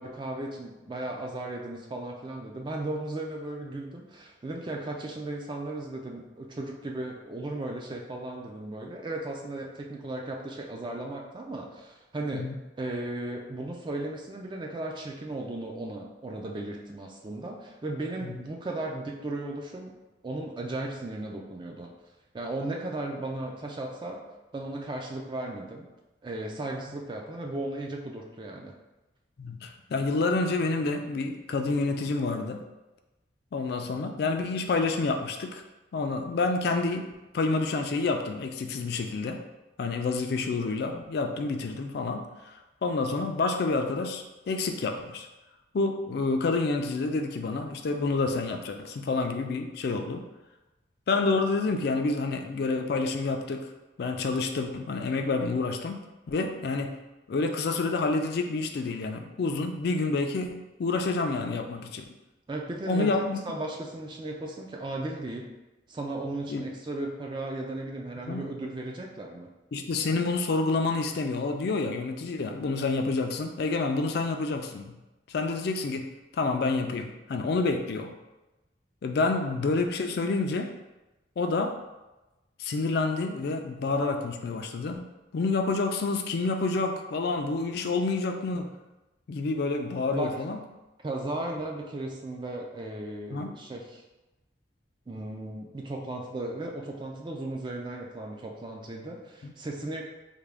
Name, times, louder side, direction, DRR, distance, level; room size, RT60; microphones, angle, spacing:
voice 1, 0.0-12.5 12.8-19.9 20.2-21.9 22.3-24.2 24.5-25.9 26.2-28.7 62.5-65.5 65.9-69.5 90.1-90.3 91.0-94.0 95.1-100.0, right 2 dB, 25° right, 1 dB, 0.3 m, -36 dB
voice 2, 29.4-32.6 33.5-35.6 35.9-39.4 39.8-45.3 45.7-50.2 51.1-53.7 54.0-56.9 57.3-62.0 62.9-63.4 66.5-66.6 68.3-68.5 69.7-75.0 75.3-76.1 76.3-78.1 79.0-80.7 81.4-81.8 82.6-85.1 85.3-88.7 89.3-90.6 93.3-93.6 99.4-99.5, left 3 dB, 55° left, 5 dB, 0.3 m, -28 dB
3.5 x 2.2 x 3.4 m, 1.0 s
head